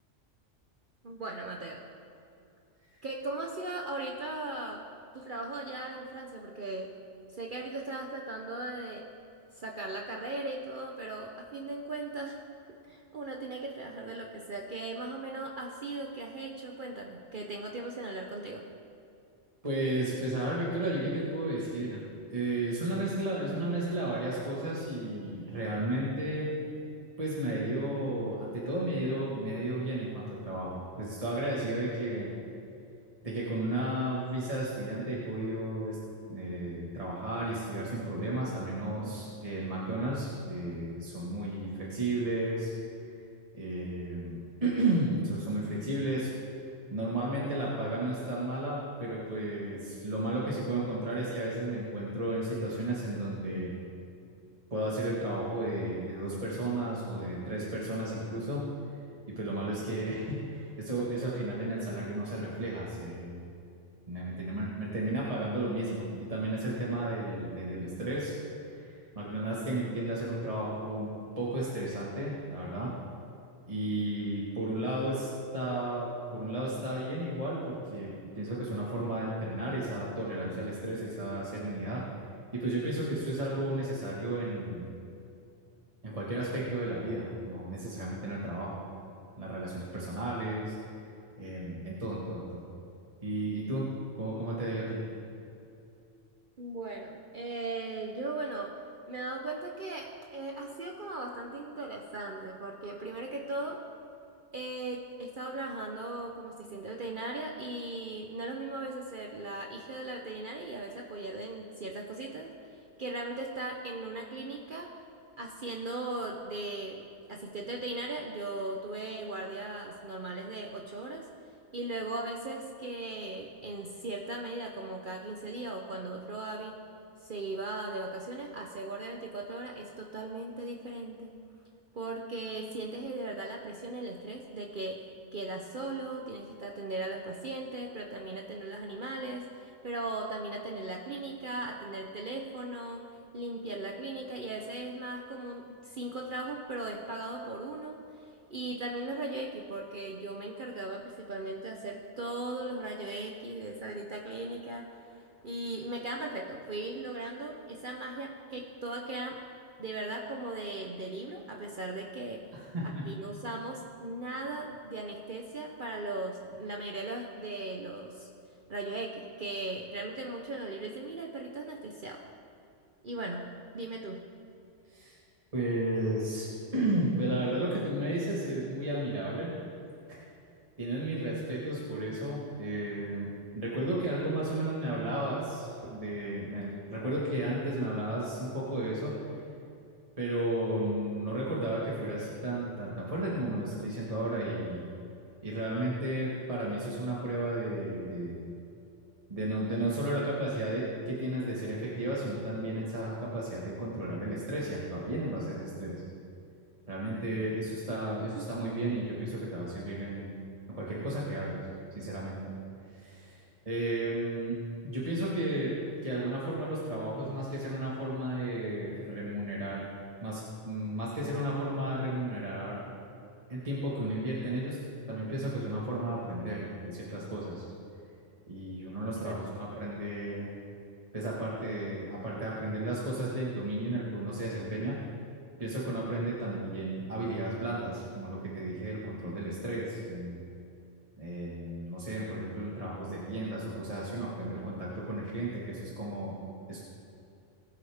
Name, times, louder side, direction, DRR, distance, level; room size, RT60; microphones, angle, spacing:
voice 1, 1.0-1.8 3.0-4.8 5.1-6.9 7.3-9.1 9.5-12.4 12.9-18.6 38.9-39.2 96.6-98.8 99.1-103.8 104.5-114.9 115.4-121.3 121.7-126.8 127.2-131.3 131.9-159.4 159.8-162.4 162.8-168.3 168.7-172.2 173.0-174.3 208.3-208.4 229.2-229.6, right 2 dB, 50° right, 1 dB, 0.9 m, -38 dB
voice 2, 19.6-22.0 22.3-26.5 27.2-32.3 33.2-36.0 36.3-42.7 43.5-46.3 46.9-53.7 54.7-58.6 59.3-63.4 64.1-72.9 73.7-75.3 75.5-82.0 82.5-84.9 86.0-88.8 89.4-90.7 91.4-92.6 93.2-93.9 94.2-95.0 162.5-163.0 174.9-175.2 175.5-176.5 176.7-179.5 180.1-180.2 180.8-183.3 183.6-189.1 190.2-194.9 195.4-198.4 199.3-206.0 206.9-210.3 210.7-211.6 211.9-212.5 212.9-213.4 213.7-214.6 214.8-215.7 216.0-219.8 220.2-222.8 223.5-224.8 225.1-227.6 228.5-230.5 231.1-234.9 235.6-240.4 241.2-246.3 246.7-246.8, right 1 dB, 30° right, -6 dB, 1.7 m, -33 dB
21.0 x 8.0 x 3.5 m, 2.6 s
omnidirectional pair, 1.2 m